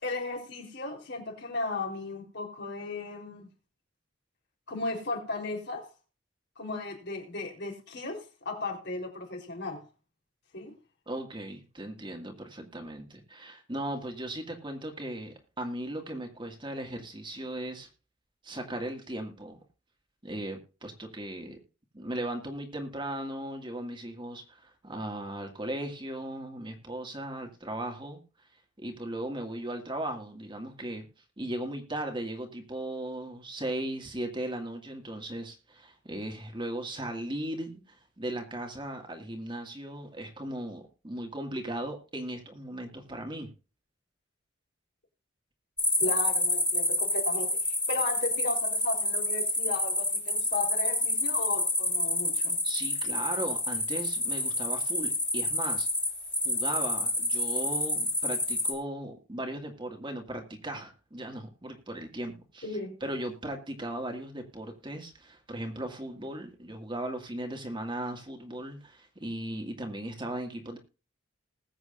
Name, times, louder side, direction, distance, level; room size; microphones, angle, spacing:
voice 1, 0.0-3.5 4.7-5.9 6.6-9.8 10.5-10.8 46.0-47.5 47.9-52.6 62.6-63.0, left 3 dB, 60° left, 3.8 m, -35 dB
voice 2, 11.1-17.9 18.4-19.6 20.2-21.6 21.9-28.2 28.8-31.0 31.4-43.5 52.6-55.9 56.4-62.7 63.0-70.8, right 1 dB, 25° right, 2.0 m, -37 dB
sound 1, 45.8-58.7, left 1 dB, 5° left, 2.5 m, -29 dB
20.0 x 7.9 x 2.5 m
head